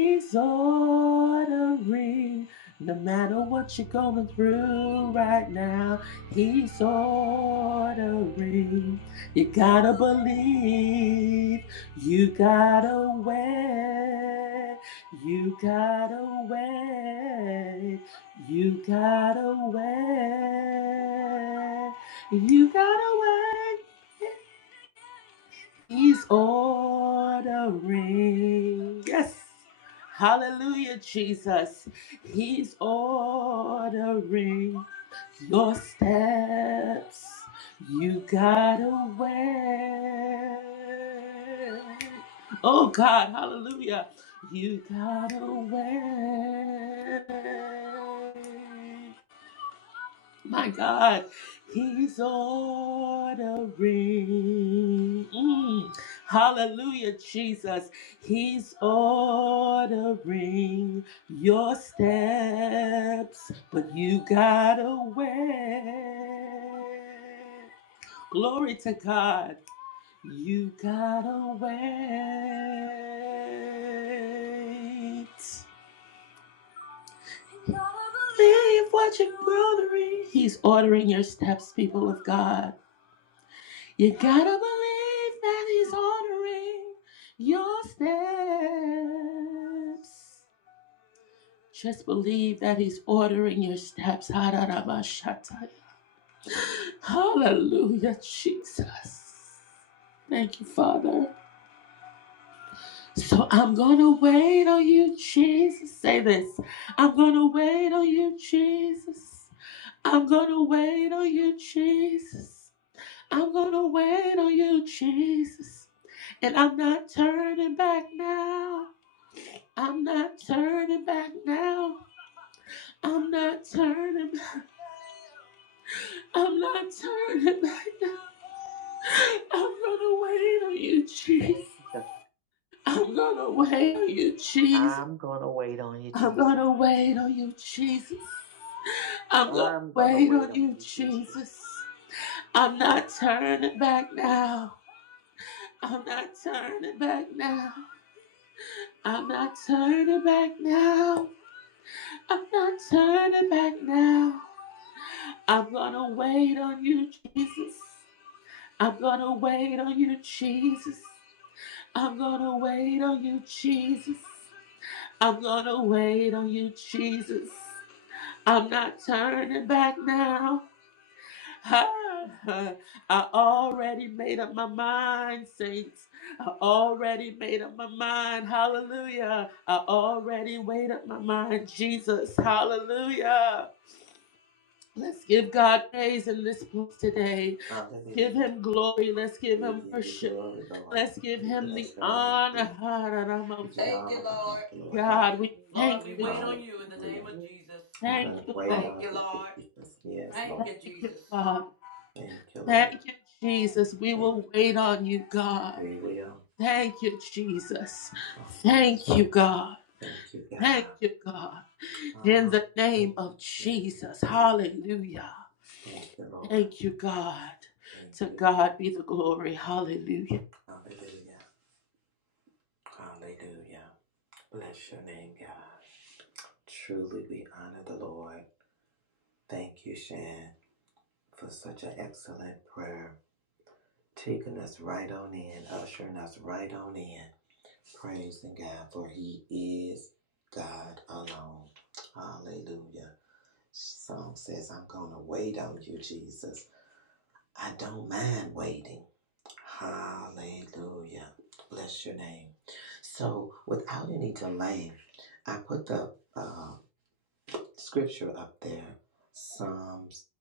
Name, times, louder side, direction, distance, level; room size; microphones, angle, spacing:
voice 1, 0.0-23.8 24.2-24.4 24.7-25.2 25.5-29.4 29.8-31.7 31.9-49.1 49.4-50.1 50.4-76.3 76.8-82.7 83.5-90.0 91.7-95.7 96.4-99.2 100.3-101.4 102.0-102.2 102.5-109.0 109.6-112.5 113.0-115.7 116.1-118.9 119.3-125.4 125.9-132.2 132.8-134.9 136.1-139.7 140.0-145.0 145.4-147.9 148.6-157.1 157.4-157.7 158.5-161.0 161.6-170.6 171.2-183.7 185.0-187.8 188.2-190.3 190.9-193.7 194.9-195.5 195.8-196.3 197.0-197.1 198.0-198.3 198.7-198.8 201.3-202.0 202.7-202.9 203.4-205.8 206.6-210.3 210.6-210.8 211.3-216.1 216.5-217.5 217.8-220.4, left 10 dB, 75° left, 1.2 m, -26 dB
sound 1, 3.3-14.3, right 5 dB, 70° right, 0.8 m, -43 dB
voice 2, 134.7-136.3 139.5-141.1 196.0-196.6 197.3-197.5, right 10 dB, 85° right, 1.4 m, -35 dB
voice 3, 187.7-188.5 189.5-191.0 191.4-192.6 193.6-194.1 194.5-195.2 196.2-196.5 197.0-197.3 197.9-199.0 199.8-200.6 202.2-202.9 204.1-204.3 205.8-206.4 208.4-208.5 208.8-208.9 210.0-210.9 212.1-212.6 213.0-213.1 213.6-213.9 214.3-214.5 215.8-216.7 217.9-218.4 220.7-221.5 222.9-223.9 224.5-228.4 229.5-230.5 231.4-233.1 234.2-237.3 237.6-240.0 240.5-241.7 242.0-243.1 243.7-247.0 247.5-249.0 249.6-251.3 251.7-256.1 256.3-256.8 257.5-258.9 259.3-260.2, right 3 dB, 50° right, 1.2 m, -39 dB
voice 4, 193.3-194.7 195.7-197.8 198.7-199.5 200.3-201.2, left 1 dB, 15° left, 0.5 m, -35 dB
4.1 x 2.5 x 4.3 m
omnidirectional pair, 2.1 m